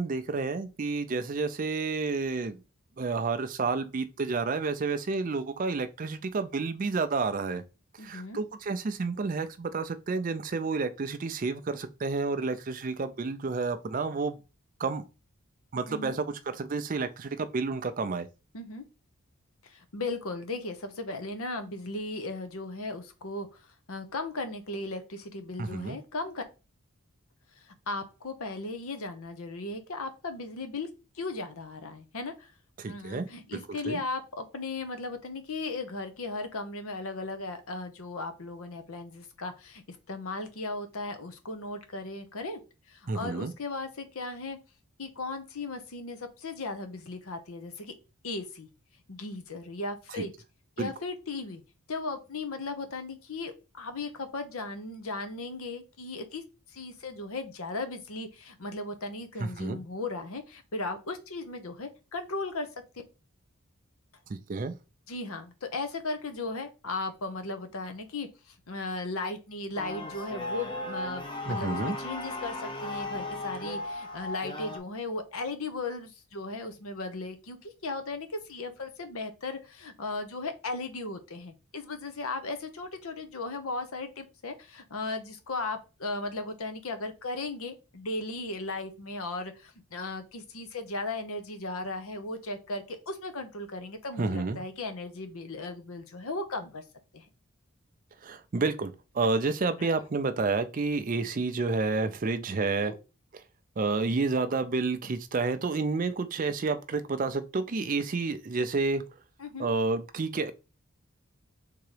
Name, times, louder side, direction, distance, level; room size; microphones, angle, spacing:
voice 1, 0.0-2.6 3.0-7.6 8.0-14.4 14.8-15.0 15.7-18.3 25.6-26.0 32.8-33.3 33.5-34.0 43.1-43.5 50.1-50.2 50.8-50.9 59.4-59.8 64.3-64.7 71.5-72.0 94.2-94.6 98.2-102.9 103.8-109.0 109.6-110.5, right 4 dB, 35° right, 0.4 m, -30 dB
voice 2, 8.0-8.4 15.9-16.2 18.5-18.8 19.6-23.6 23.9-26.4 27.9-30.9 31.1-32.5 32.9-42.6 42.9-44.6 45.0-47.9 48.2-48.7 49.1-50.3 50.8-51.6 51.9-56.4 56.7-62.7 65.1-68.3 68.7-96.8 97.1-97.3 99.8-99.9 102.8-103.0 109.4-109.7, left 2 dB, 75° left, 0.8 m, -36 dB
sound 1, 69.8-74.8, left 2 dB, 20° left, 0.6 m, -36 dB
3.8 x 2.9 x 4.7 m
head